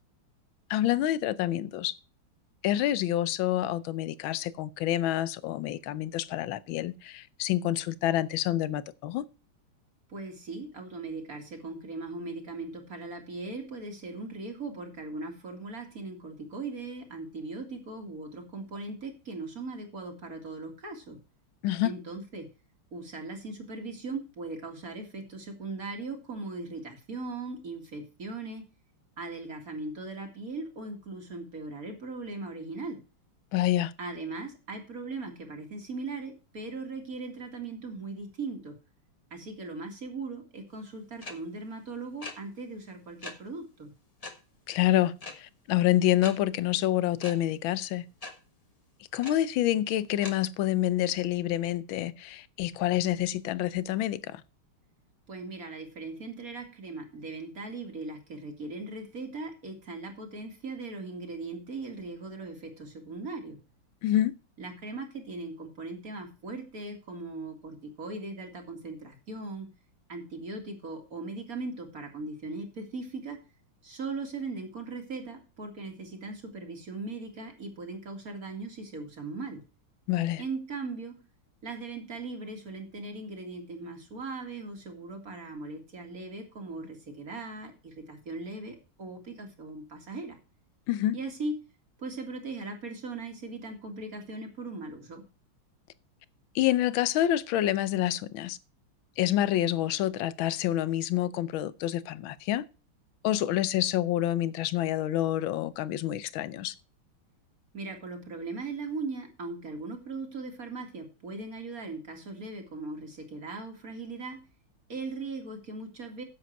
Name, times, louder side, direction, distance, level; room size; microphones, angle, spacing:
voice 1, 0.7-1.9 2.6-9.2 21.6-21.9 33.5-33.9 44.7-48.1 49.1-54.4 64.0-64.4 80.1-80.4 90.9-91.2 96.5-98.6 99.2-102.6 103.2-106.7, left 13 dB, 75° left, 1.4 m, -27 dB
voice 2, 10.1-21.2 21.8-22.5 22.9-28.7 29.2-33.0 34.0-38.8 39.3-43.9 55.3-63.6 64.6-69.7 70.1-73.4 73.8-79.6 80.4-81.3 81.6-90.4 91.1-91.6 92.0-95.2 107.7-114.4 114.9-116.2, right 3 dB, 40° right, 2.4 m, -39 dB
clock tick, 41.2-41.3 42.2-42.3 43.2-43.3 44.2-44.3 45.2-45.3 46.2-46.3 47.2-47.3 48.2-48.3 49.2-49.3 50.2-50.3, left 3 dB, 20° left, 1.2 m, -39 dB
10.5 x 7.7 x 4.5 m
omnidirectional pair, 2.4 m